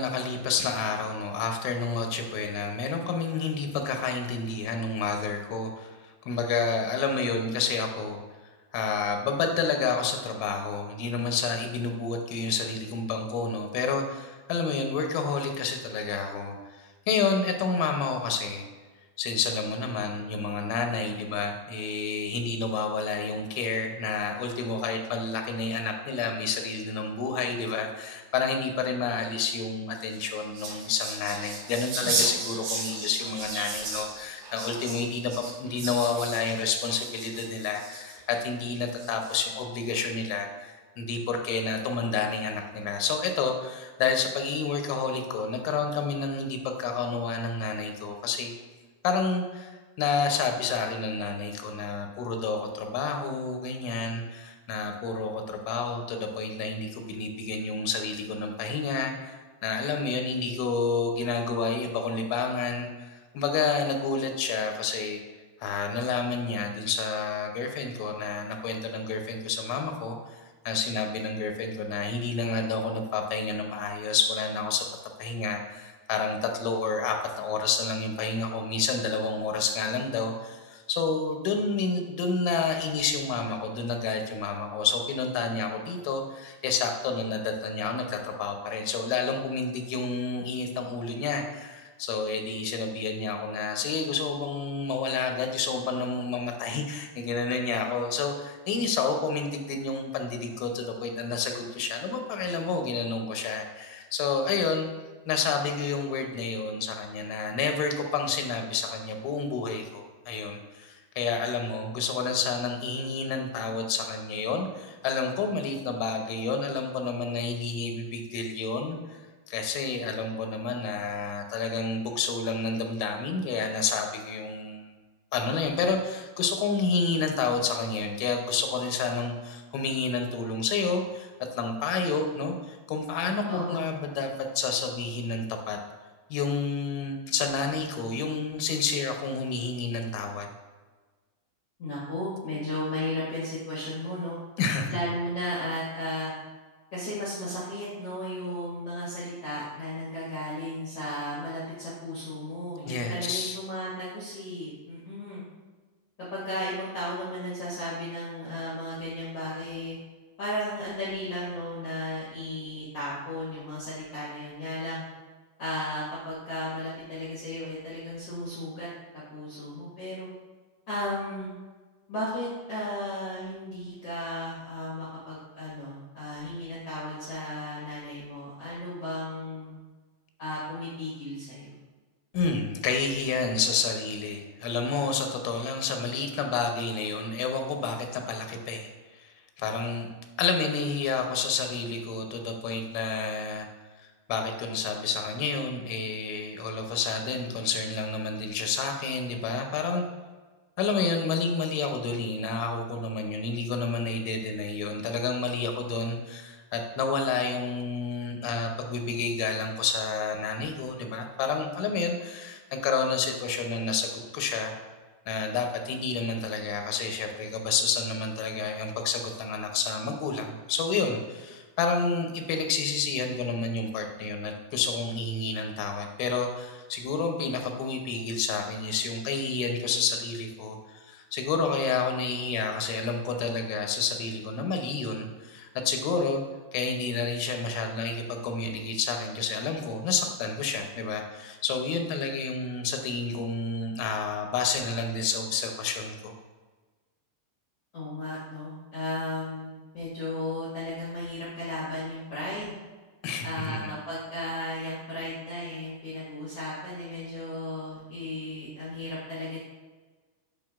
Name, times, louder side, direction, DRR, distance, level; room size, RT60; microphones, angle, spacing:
voice 1, 0.0-8.2 8.7-18.7 19.2-35.3 35.6-48.6 49.0-65.2 65.6-74.8 75.2-104.9 105.3-119.2 119.5-124.9 125.3-135.8 136.3-140.5 144.6-145.0 152.8-153.6 182.3-188.9 189.2-190.1 190.4-193.7 194.0-200.0 200.8-214.7 215.3-236.4 236.7-246.3 253.2-253.9, left 5 dB, 90° left, 4 dB, 3.2 m, -29 dB
whispers-supernatural, 30.0-38.4 39.0-39.6, right 2 dB, 85° right, 4.0 m, -34 dB
voice 2, 133.5-133.8 141.8-144.4 144.9-146.3 146.9-155.4 156.3-160.0 160.4-165.0 165.6-168.9 169.3-170.3 170.9-171.5 172.1-179.8 180.4-181.7 247.9-252.7 253.4-259.6, left 1 dB, 70° left, -8 dB, 1.4 m, -34 dB
8.7 x 5.8 x 2.4 m, 1.3 s
omnidirectional pair, 5.3 m